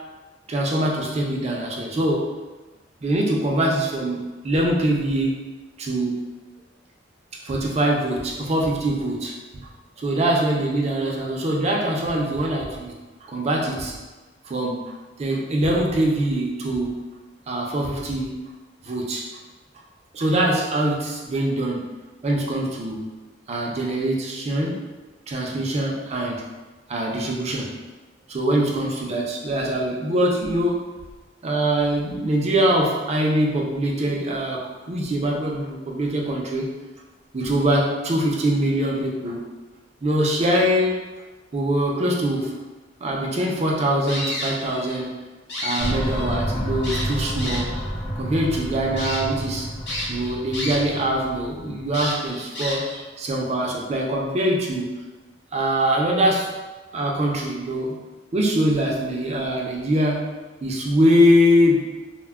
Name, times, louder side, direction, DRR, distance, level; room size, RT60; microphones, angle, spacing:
voice 1, 0.5-2.2 3.0-5.3 5.8-6.2 7.4-9.7 10.0-12.9 13.3-13.9 14.4-14.8 15.2-17.0 17.5-18.3 18.8-19.2 20.1-21.8 22.2-23.1 23.5-24.8 25.3-26.4 26.9-27.7 28.3-30.8 31.4-34.6 34.9-36.7 37.3-39.4 40.0-41.0 41.5-42.5 43.0-45.1 45.6-47.7 48.2-49.7 50.1-52.8 53.2-54.9 55.5-56.5 56.9-58.0 58.3-60.2 60.6-61.8, right 1 dB, 35° right, -1 dB, 0.4 m, -23 dB
sound 1, 44.1-45.0 45.3-46.4 46.8-47.8 48.4-48.5 49.0-49.2 49.9-51.0 51.3-51.4 51.9-53.0, left 1 dB, 65° left, 0.7 m, -31 dB
sound 2, 45.8-52.1, equal, 25° left, 0.5 m, -30 dB
2.2 x 2.1 x 3.3 m, 1.2 s
head